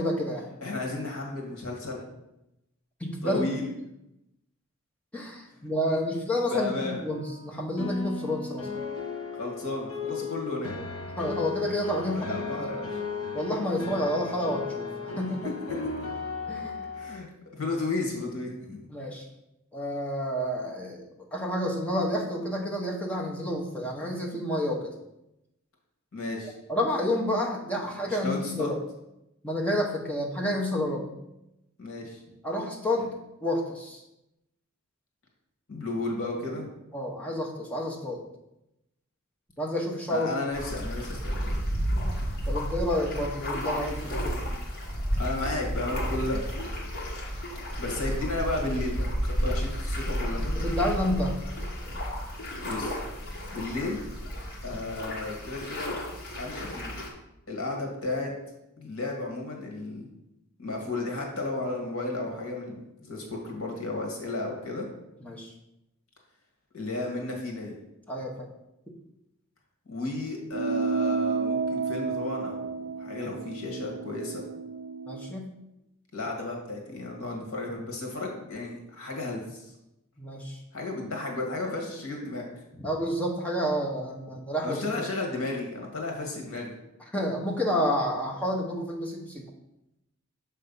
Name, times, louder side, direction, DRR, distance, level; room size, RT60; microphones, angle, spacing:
voice 1, 0.0-0.5 3.0-3.5 5.1-8.7 11.2-12.3 12.6-12.7 13.3-15.4 16.5-16.9 18.9-19.3 19.7-24.9 26.7-28.8 29.4-31.1 32.4-33.1 33.4-34.0 36.9-38.2 39.6-40.5 42.5-44.5 50.4-51.4 65.2-65.5 68.1-68.5 75.1-75.5 80.2-80.6 82.8-84.9 87.1-89.5, equal, 5° left, -2 dB, 0.8 m, -29 dB
voice 2, 0.6-2.0 3.2-3.7 6.5-7.1 9.3-10.8 12.1-12.9 15.1-16.1 16.9-17.3 17.5-18.9 26.1-26.5 27.8-28.7 31.8-32.2 35.7-36.7 40.1-41.5 45.2-46.4 47.8-50.6 52.6-53.0 53.5-54.0 54.6-56.0 56.4-57.0 57.5-58.3 58.8-60.1 60.6-64.9 66.7-67.7 69.9-74.4 76.1-79.7 80.7-82.5 84.6-86.7, left 2 dB, 65° left, 0 dB, 1.6 m, -33 dB
sound 1, 7.1-17.2, left 4 dB, 85° left, 1.1 m, -36 dB
sound 2, 40.5-57.1, equal, 45° left, 1.4 m, -32 dB
sound 3, 70.5-75.3, right 5 dB, 55° right, 0.4 m, -31 dB
7.0 x 3.3 x 5.3 m, 0.88 s
head